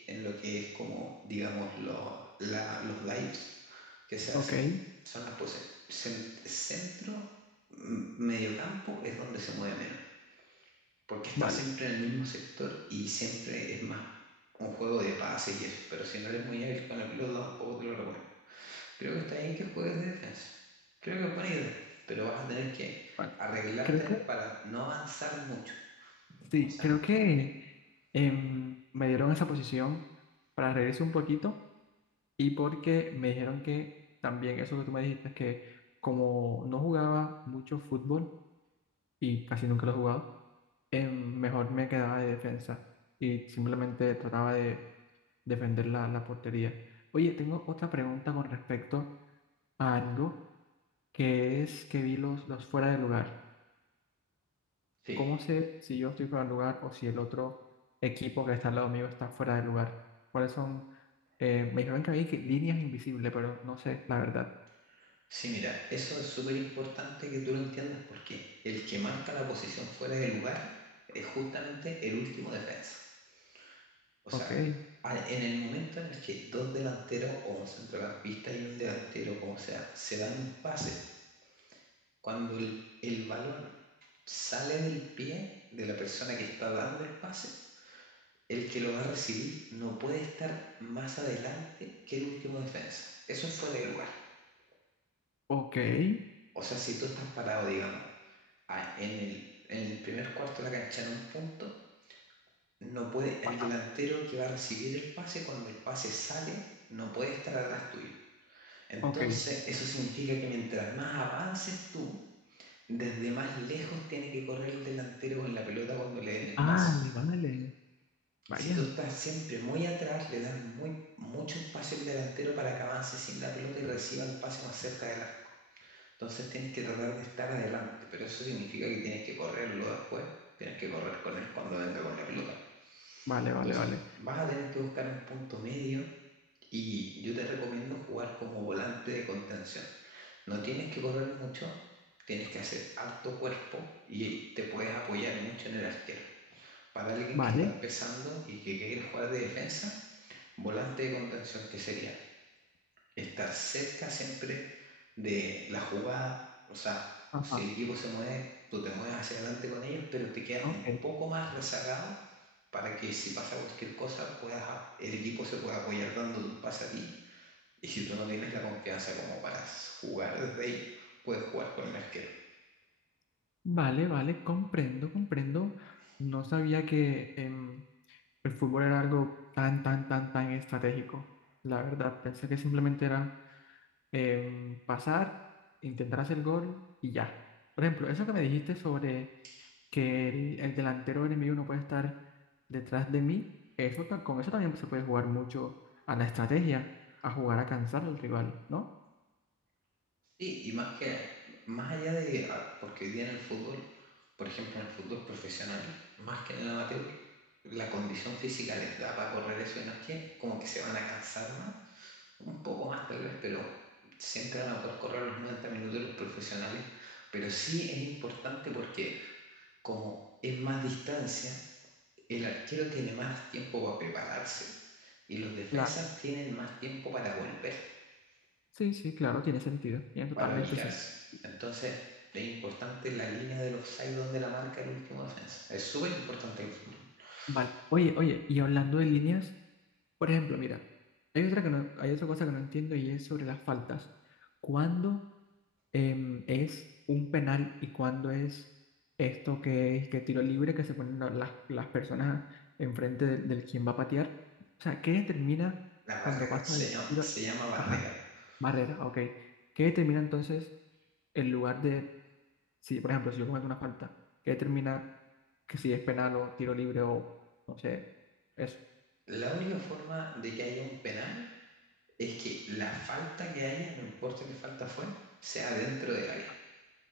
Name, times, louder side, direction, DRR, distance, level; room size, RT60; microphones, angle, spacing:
voice 1, 0.1-2.1 2.4-4.5 5.1-5.6 5.9-6.2 6.4-7.2 7.8-10.0 11.1-14.0 14.6-18.2 18.5-20.5 21.0-21.7 22.1-23.9 24.3-25.7 26.0-26.1 26.4-26.5 55.0-55.2 65.0-70.7 71.1-73.0 73.5-73.8 74.2-74.5 75.0-81.0 81.7-81.8 82.2-82.7 83.0-83.7 84.3-85.4 85.7-87.5 87.8-88.1 88.5-94.1 96.6-98.0 98.7-99.4 99.7-101.7 102.1-102.2 102.8-106.6 106.9-108.1 108.5-112.2 112.5-116.9 118.5-120.9 121.2-125.3 125.8-130.3 130.6-132.6 132.8-133.4 133.6-133.8 134.2-136.1 136.7-141.8 142.3-146.2 146.5-149.9 150.2-152.1 153.2-156.4 156.7-157.0 157.4-158.4 158.7-162.1 162.7-167.5 167.8-172.2 200.4-201.3 201.7-204.1 204.4-205.9 206.2-207.1 207.6-213.6 214.2-220.2 220.4-221.6 222.3-224.6 225.0-227.8 230.3-231.1 231.4-232.0 232.3-237.6 256.1-258.1 258.4-258.6 269.3-271.4 272.2-275.1 275.4-276.5, right 1 dB, 40° right, -1 dB, 1.1 m, -38 dB
voice 2, 4.3-4.8 11.4-11.6 23.2-23.3 23.9-24.2 26.5-27.7 28.1-30.0 30.6-31.5 32.4-33.9 34.2-35.8 36.0-38.3 39.2-40.2 40.9-42.8 43.2-44.8 45.5-46.7 47.1-49.0 49.8-50.3 51.1-53.3 55.2-57.5 58.0-59.9 60.3-60.8 61.4-64.5 74.3-74.8 95.5-96.2 103.5-103.7 109.0-109.4 116.6-117.7 118.5-118.9 133.3-134.0 147.3-147.7 157.3-157.6 160.6-161.0 173.6-177.8 178.4-179.3 179.6-181.2 181.6-183.3 184.1-185.3 185.8-187.3 187.8-189.3 189.9-192.1 192.7-193.4 193.8-195.7 196.1-196.9 197.2-198.9 225.7-225.9 228.8-230.9 237.5-239.5 240.2-240.8 241.3-244.0 244.6-245.2 245.9-246.8 247.1-248.6 249.2-252.4 252.8-254.3 254.8-255.7 256.3-257.2 257.8-258.0 258.6-259.3 259.8-260.7 261.3-262.1 262.8-264.1 264.5-265.0 265.7-267.2 267.8-268.0 268.6-268.7, left 6 dB, 55° left, 9 dB, 0.3 m, -32 dB
7.5 x 3.5 x 4.1 m, 1.1 s
head